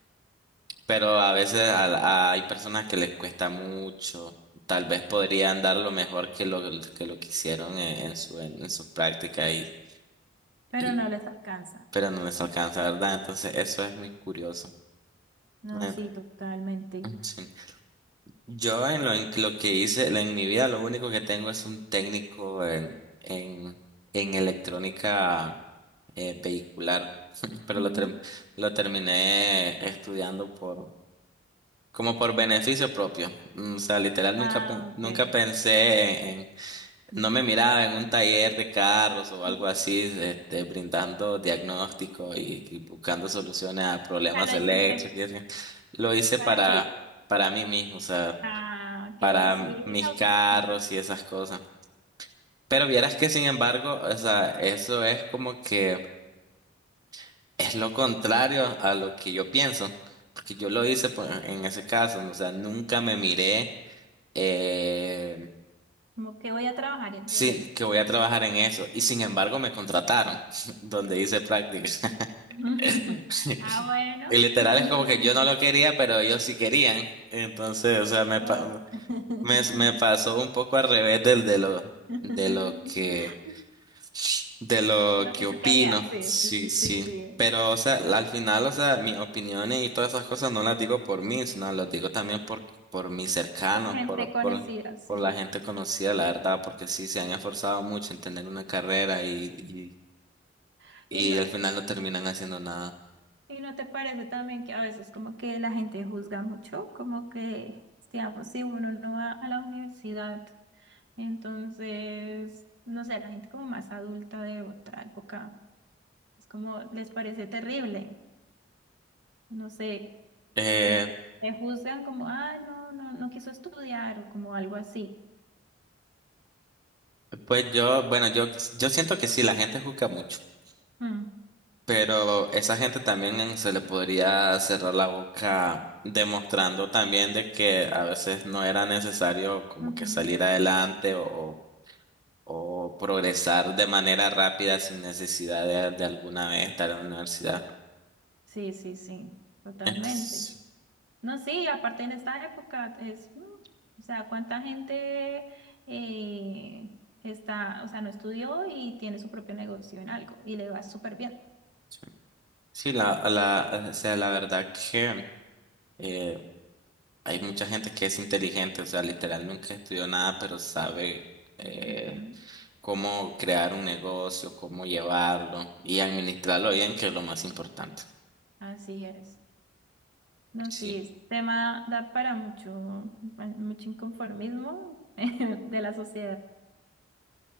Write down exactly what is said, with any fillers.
Pero a veces a- hay personas que les cuesta mucho. Tal vez podrían dar lo mejor que lo que, lo que hicieron en, en su, en, su práctica y, pero no y, les alcanza. pero no les alcanza, ¿verdad? Entonces eso es muy curioso. No, Eh, sí, totalmente. sí. Yo en lo, en lo que hice en mi vida, lo único que tengo es un técnico en, en, en electrónica eh, vehicular, pero lo, ter- Mm, lo terminé estudiando por, como por beneficio propio. Mm, O sea, literal nunca, pe- ah, ok. nunca pensé en, no me miraba en un taller de carros o algo así, este, brindando diagnóstico y, y buscando soluciones a O sea, problemas lo eléctricos. y hiciste así. Lo hice para ti. para, para mí mismo, o sea, Ah, ok, para sí. mis Esa- carros y esas cosas. Pero vieras que sin embargo, o sea, eso es como que es lo contrario a lo que yo pienso, porque yo lo hice por- en ese caso, o sea, nunca me miré eh, Como que voy a trabajar de sí, eso. que voy a trabajar en eso, y sin embargo me contrataron donde hice prácticas. Ah, Y bueno, literal es como que yo no lo quería, pero ellos sí querían. Entonces, o sea, me, pa- oh. me, me pasó un poco al revés del de lo, de lo que de lo Lo que que tú opino, querías, sí, sí, sí, sí, sí, sí. sí. Pero, o sea, al final, o sea, mis opiniones y todas esas cosas no las digo por mí, sino las digo también por, por mis Por cercanos, gente por, por, conocida, por la sí. gente conocida, la verdad, porque sí se han esforzado mucho en tener una carrera y, Y y, y no, al final no terminan haciendo nada. y no te parece también que a veces como que la gente juzga mucho, como que, digamos, si uno no va a la universidad, entonces, no sé, la gente como más adulta de otra época, es como les parece terrible, no sé, como que Eh, te juzgan como, ah, no, no, no quiso estudiar o como algo así. pues yo, bueno, yo, yo siento que sí, la gente juzga mucho, Mm, pero esa gente también se le podría cerrar la boca demostrando también de que a veces no era necesario como que ujú. salir adelante o, o progresar de manera rápida sin necesidad de, de alguna vez estar en la universidad. Sí, sí, sí, totalmente. Entonces, No, sí, aparte en esta época es, mm, o sea, cuánta gente eh, está, o sea, no estudió y tiene su propio negocio en algo y le va súper bien. sí, la, la, o sea, la verdad que eh, hay mucha gente que es inteligente, o sea, literal nunca estudió nada, pero sabe eh, Ujú. cómo crear un negocio, cómo llevarlo y administrarlo bien, que es lo más importante. Así es. No, sí, Sí. este tema da para mucho, mucho inconformismo de la sociedad.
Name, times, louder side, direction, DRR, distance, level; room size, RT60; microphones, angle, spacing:
voice 1, 0.9-4.3 4.7-9.6 10.8-10.9 11.9-14.7 15.7-15.9 17.0-17.7 18.5-22.9 23.2-23.7 24.1-25.5 26.2-27.1 27.4-30.9 31.9-46.8 47.3-48.3 49.2-51.6 52.7-56.0 57.1-57.3 57.6-59.9 60.5-63.9 64.3-65.5 67.3-72.1 72.8-73.8 74.3-77.1 77.3-78.8 79.4-81.8 82.4-83.3 84.1-86.0 86.3-87.1 87.4-92.6 92.9-94.6 95.1-99.9 101.1-102.9 120.6-121.1 127.5-130.4 131.9-141.5 142.5-147.6 149.8-150.5 162.7-165.2 166.0-166.4 167.3-171.2 171.6-177.9 180.7-180.9, right 2 dB, 20° right, 7 dB, 0.9 m, -27 dB
voice 2, 10.7-11.9 15.6-17.1 27.8-28.1 34.4-35.4 39.5-39.6 44.3-45.0 46.4-46.8 48.4-50.2 50.5-50.8 66.2-67.6 72.5-75.4 78.4-78.6 78.9-79.9 82.1-83.5 85.2-85.3 85.6-86.5 86.8-87.4 93.8-95.3 100.8-101.4 103.5-107.8 108.1-110.4 110.8-112.5 112.9-115.5 116.5-118.1 119.5-120.1 120.9-121.0 121.4-125.1 131.0-131.3 139.8-140.3 148.5-149.3 149.6-150.5 151.2-153.6 154.0-156.9 157.2-161.3 171.9-172.4 178.6-179.2 180.5-186.4, right 2 dB, 65° right, 5 dB, 1.3 m, -34 dB
15.0 x 11.5 x 7.5 m, 1.1 s
head